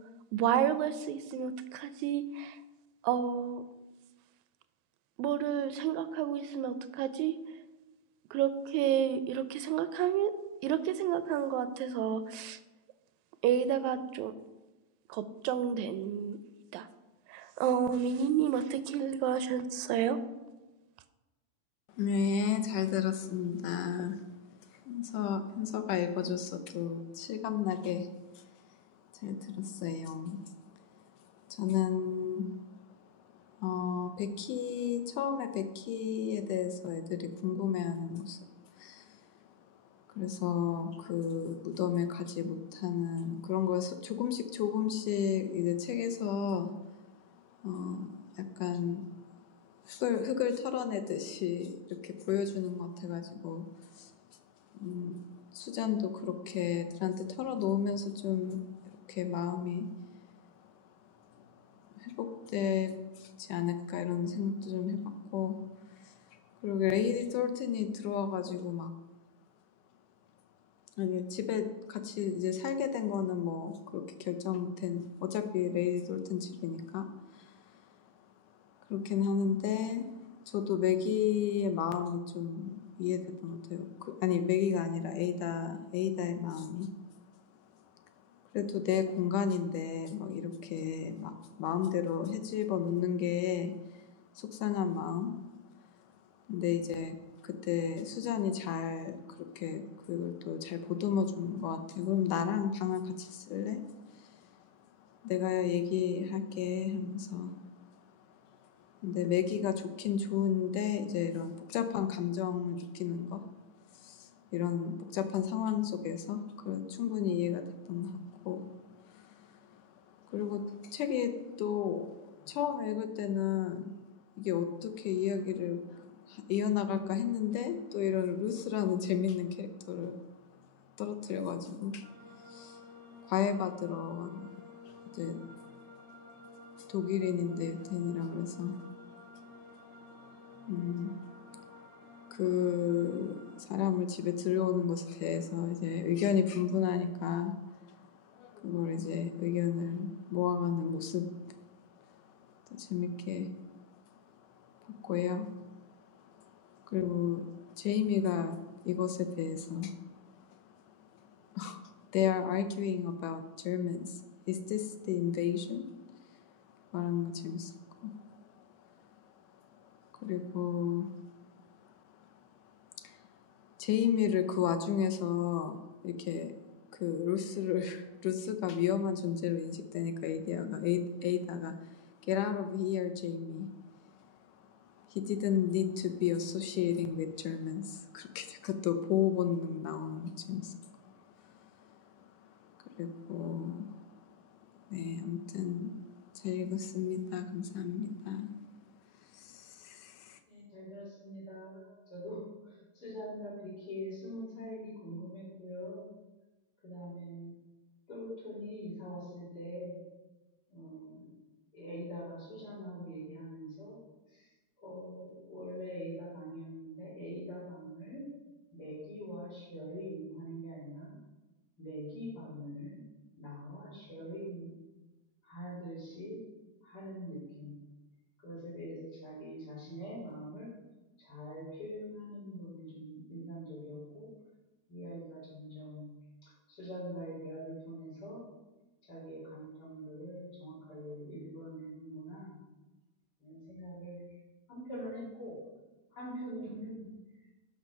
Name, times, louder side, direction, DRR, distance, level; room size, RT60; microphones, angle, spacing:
voice 1, 0.3-2.6 3.0-3.6 5.2-7.4 8.3-10.3 10.6-12.6 13.4-14.3 15.1-16.4 16.7-16.9 17.3-20.2, right 9 dB, 80° right, 13 dB, 1.9 m, -30 dB
voice 2, 21.9-24.3 24.5-28.1 28.3-28.5 29.1-30.5 31.0-32.5 32.9-33.0 33.3-39.2 39.5-39.6 40.1-49.5 49.7-54.1 54.7-60.3 60.6-60.7 61.3-68.9 71.0-77.8 78.9-80.1 80.5-86.9 88.5-93.7 94.3-95.3 95.8-95.9 96.5-97.2 97.4-103.8 104.1-104.6 105.1-107.5 108.5-108.6 109.0-113.5 113.9-119.8 120.2-123.9 124.4-130.2 131.0-132.8 133.2-136.2 136.5-151.6 152.0-152.2 152.7-153.8 154.1-160.9 161.2-164.2 164.5-165.9 166.3-166.5 166.9-168.7 169.8-171.1 171.8-171.9 172.3-172.4 173.0-173.3 173.8-175.8 176.0-176.5 177.0-183.7 184.5-184.6 184.9-194.4 194.6-196.0 196.3-198.5 199.3-200.4, left 9 dB, 85° left, 8 dB, 2.4 m, -33 dB
sound 1, 132.0-143.6, left 2 dB, 10° right, 1.4 m, -53 dB
voice 3, 200.5-206.1 206.8-207.5 208.1-210.0 210.7-211.3 211.7-214.0 214.3-214.5 214.8-218.2 218.7-221.2 221.8-223.0 223.4-224.8 225.4-226.4 226.8-227.8 228.4-230.7 231.2-234.3 234.9-236.1 236.4-238.4 239.0-242.6 243.4-244.4 244.7-245.6 246.1-247.1, equal, 30° left, -8 dB, 4.3 m, -44 dB
12.5 x 5.2 x 5.6 m, 1.1 s
omnidirectional pair, 3.6 m